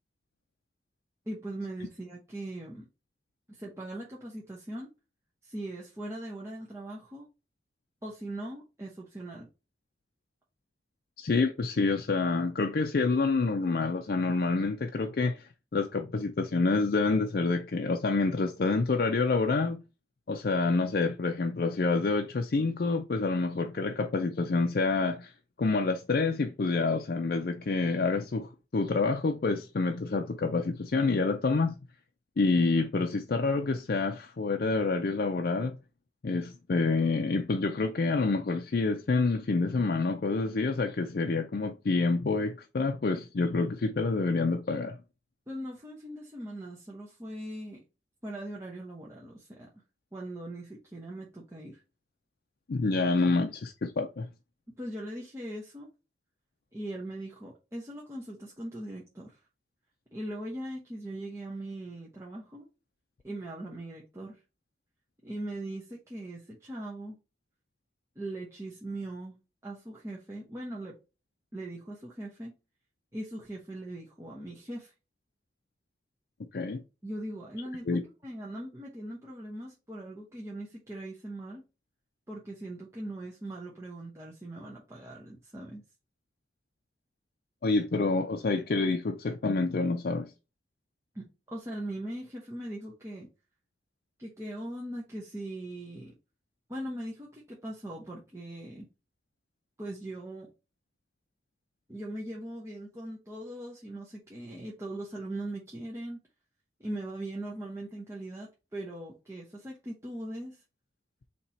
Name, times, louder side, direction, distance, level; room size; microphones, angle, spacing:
voice 1, 1.3-2.9 3.5-4.9 5.4-7.3 8.0-9.5 45.5-47.8 48.2-49.7 50.1-51.8 54.8-55.9 56.7-59.4 60.1-62.7 63.2-64.4 65.2-67.1 68.2-69.4 69.6-70.9 71.5-72.5 73.1-74.9 77.0-77.9 78.2-81.6 82.3-85.8 91.1-93.3 94.2-96.2 96.7-98.9 99.8-100.5 101.9-106.2 106.8-110.6, right 1 dB, 15° right, 0.8 m, -40 dB
voice 2, 11.2-19.8 20.3-25.3 25.6-31.7 32.4-35.8 36.2-45.0 52.7-54.3 76.5-76.8 77.9-78.0 87.6-90.3, left 3 dB, 55° left, 0.4 m, -27 dB
4.1 x 2.9 x 4.2 m
head